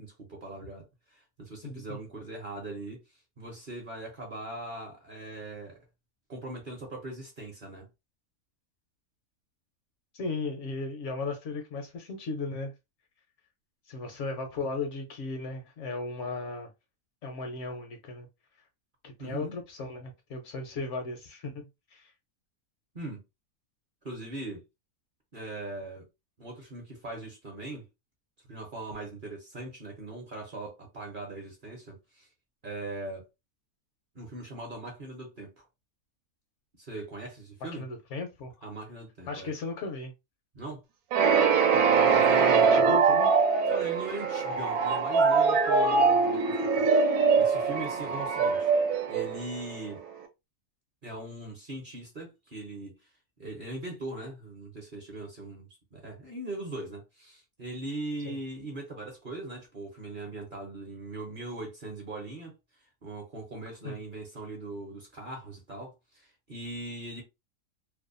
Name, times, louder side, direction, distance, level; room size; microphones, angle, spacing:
voice 1, 0.0-3.0 3.4-5.8 6.3-7.9 19.2-19.5 22.9-23.2 24.0-24.6 25.3-26.0 26.4-27.9 28.5-32.3 32.6-33.3 34.1-35.6 36.8-37.8 38.6-39.5 40.5-40.8 42.0-42.9 43.7-48.7 49.1-50.0 51.0-53.0 53.4-62.5 63.0-67.2, right 2 dB, 45° right, 0.7 m, -40 dB
voice 2, 1.6-2.0 10.1-12.7 13.9-16.7 17.2-18.3 19.0-21.6 21.9-22.1 37.7-38.7 39.3-40.1 41.7-43.3 58.2-58.4 63.8-64.0, left 3 dB, 65° left, 0.8 m, -36 dB
sound 1, 41.1-49.9, right 5 dB, 85° right, 1.1 m, -23 dB
2.6 x 2.1 x 2.4 m
omnidirectional pair, 1.5 m